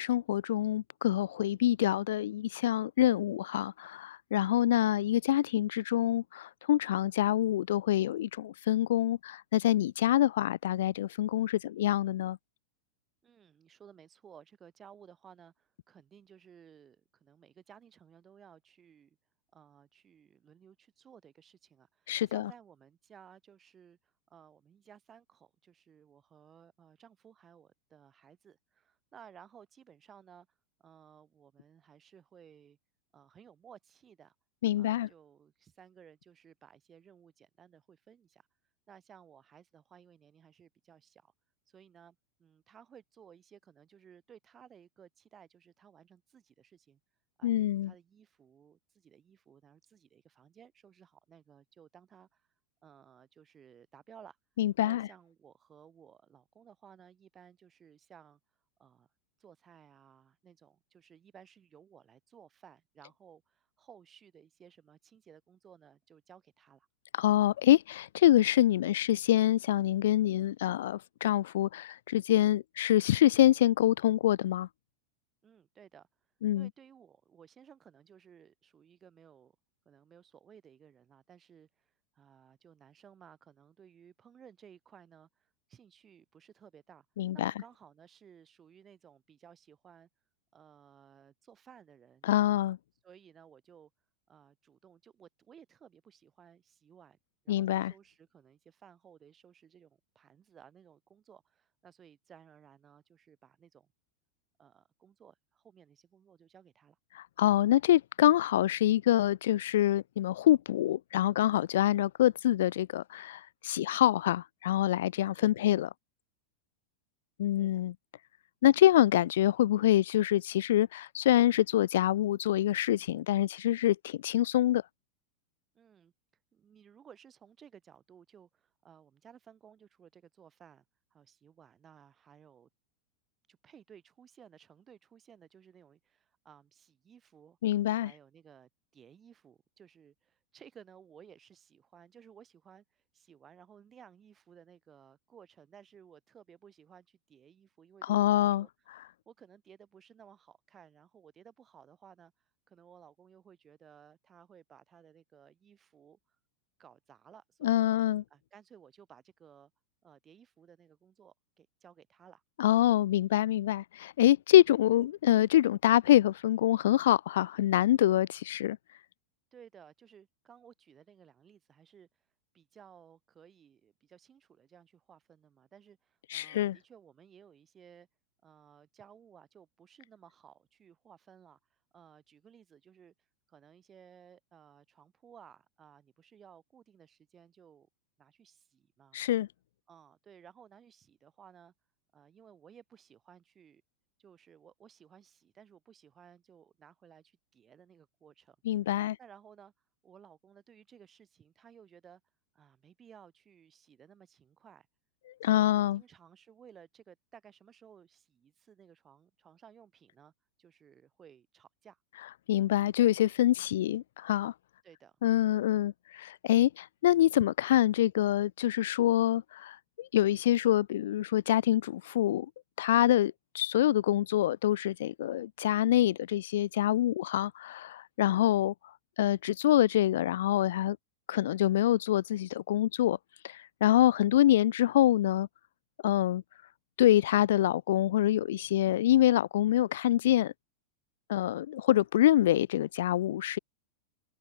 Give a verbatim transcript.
生活中不可回避掉的一项任务哈。然后呢，一个家庭之中，通常家务都会有一种分工，那在你家的话，大概这个分工是怎么样的呢？嗯，你说的没错。这个家务的话呢，肯定就是可能每个家庭成员都要去呃去轮流去做的一个事情啊。是的。像在我们家，就是呃我们一家三口，就是我和呃丈夫还有我的孩子。那然后基本上呢，呃我们还是会呃很有默契的。呃明白。就三个人就是把一些任务简单的会分一下。那像我孩子的话，因为年龄还是比较小。所以呢，嗯，他会做一些可能就是对他的一个期待，就是他完成自己的事情啊、例如他嗯。的衣服，自己的衣服，然后自己的一个房间收拾好，那个就当他呃就是达标了。那明白。像我和我老公的话呢，一般就是像呃做菜啊那种，就是一般是由我来做饭，然后后续的一些什么清洁的工作呢，就交给他了。哦，诶，这个是你们事先像您跟您，呃，丈夫之间是事先先沟通过的吗？嗯，对的。因为嗯。对于我，我先生可能就是属于一个没有可能没有所谓的一个人啦。但是啊、就男生嘛，可能对于烹饪这一块呢，兴趣不是特别大。那我明白。刚好呢是属于那种比较喜欢呃做饭的人。啊。所以呢我就呃主动就我我也特别不喜欢洗碗，然后去明白。收拾可能一些饭后的收拾这种盘子啊那种工作。那所以自然而然呢，就是把那种呃，工作后面的一些工作就交给他了。哦，那这刚好是一个就是你们互补，然后刚好就按照各自的这个喜好哈，然后来这样分配了。对的。嗯，那这样感觉会不会就是其实虽然是做家务，做一个事情，但是其实是挺轻松的。嗯，你如果是从这个角度就呃，我们家的分工就除了这个做饭，还有洗碗，那还有就配对出现的、成对出现的，就是那种啊、洗衣服，还明白。有那个叠衣服。就是这个呢，我也是喜欢，就是我喜欢洗完然后晾衣服的那个过程，但是我特别不喜欢去叠衣服，因为对我来哦。说，我可能叠的不是那么好看，然后我叠的不好的话呢。可能我老公又会觉得他会把他的那个衣服搞砸了。所以呢，嗯嗯。啊，干脆我就把这个呃叠衣服的那个工作给交给他了。哦，明白明白。诶，这种呃，这种搭配和分工很好哈，很难得其实。对的，就是刚我举的那个两个例子，还是比较可以比较清楚的这样去划分的嘛。但是，呃，是。的确我们也有一些呃家务啊，就不是那么好去划分了。呃，举个例子，就是可能一些呃床铺啊啊、你不是要固定的时间就拿去洗吗？是。嗯，对。然后拿去洗的话呢，呃，因为我也不喜欢去，就是我我喜欢洗，但是我不喜欢就拿回来去叠的那个过程。明白。那然后呢，我老公呢，对于这个事情，他又觉得啊，没必要去洗的那么勤快。所以呢，啊。经常是为了这个大概什么时候洗一次那个床床上用品呢，就是会吵架。明白，就有些分歧，好。对的。嗯嗯。诶，那你怎么看这个就是说，有一些说，比如说家庭主妇，她的所有的工作都是这个家内的这些家务哈，然后，呃，只做了这个，然后她可能就没有做自己的工作。然后很多年之后呢，嗯，对她的老公或者有一些因为老公没有看见，呃，或者不认为这个家务是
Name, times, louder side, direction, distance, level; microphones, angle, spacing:
voice 1, 0.0-12.4 22.1-22.5 34.6-35.1 47.4-47.9 54.6-55.1 67.1-74.7 76.4-76.7 87.2-87.5 92.2-92.8 97.5-97.9 107.1-115.9 117.4-117.9 118.6-124.8 137.6-138.1 148.0-148.6 157.6-158.2 162.6-168.8 176.3-176.8 189.1-189.5 198.7-199.2 205.4-206.0 212.5-214.5 215.2-222.5 222.8-231.0 231.3-233.2 233.4-235.5 236.0-236.4 237.0-240.5 241.3-243.6, left 13 dB, 60° left, 0.5 m, -26 dB
voice 2, 13.2-19.2 19.5-30.5 30.8-32.8 33.1-34.3 34.8-38.4 38.9-41.3 41.7-47.0 47.4-52.5 52.8-54.4 54.8-58.4 58.8-59.1 59.4-66.9 75.4-76.1 76.5-79.5 79.8-87.1 87.3-90.1 90.5-92.3 93.0-93.9 94.3-97.2 97.4-103.9 104.6-107.0 115.1-115.5 117.6-117.9 125.7-126.1 126.5-130.8 131.1-132.7 133.5-137.6 137.9-148.7 149.3-152.3 152.7-156.2 156.8-158.0 158.3-159.7 160.0-162.4 164.5-164.6 169.5-172.1 172.5-178.1 178.4-183.1 183.5-187.9 188.2-189.2 189.9-191.7 192.1-193.8 194.2-198.6 199.2-199.7 200.0-202.2 202.5-204.9 205.4-210.3 210.6-212.0 214.8-215.1, right 8 dB, 25° right, 6.5 m, -58 dB
figure-of-eight pair, 90°, 0 cm